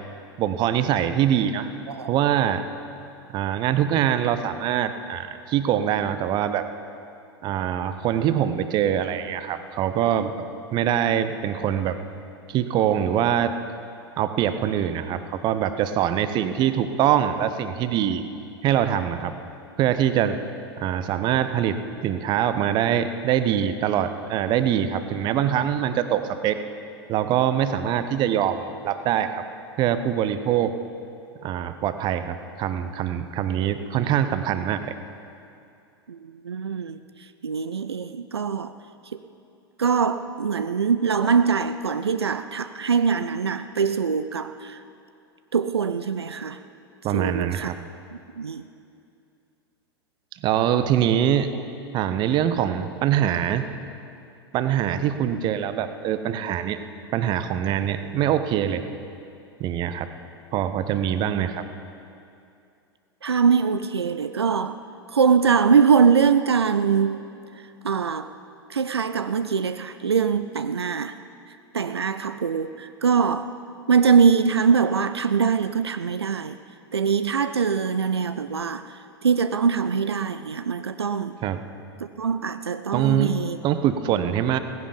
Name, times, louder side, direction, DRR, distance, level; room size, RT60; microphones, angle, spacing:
voice 1, 0.4-1.7 2.1-2.7 3.3-6.7 7.4-10.5 10.7-12.0 12.5-13.6 14.2-18.2 18.6-19.4 19.8-20.4 20.8-26.6 27.1-29.4 29.8-30.8 31.4-34.9 47.0-47.8 50.3-51.5 51.9-53.7 54.5-56.8 57.1-58.8 59.6-60.1 60.5-61.7 81.4-81.6 82.9-83.4 83.6-84.6, right 10 dB, 35° right, 11 dB, 0.9 m, -23 dB
voice 2, 36.1-37.0 37.4-38.7 39.8-44.8 45.5-46.6 47.1-47.7 48.4-48.6 63.2-64.8 65.1-67.2 67.6-68.3 68.7-71.2 71.7-73.5 73.9-76.6 76.9-78.8 79.2-81.4 82.0-83.6, right 6 dB, 75° right, 10 dB, 0.5 m, -22 dB
17.5 x 15.5 x 5.2 m, 2.6 s
figure-of-eight pair, 90°, 13 cm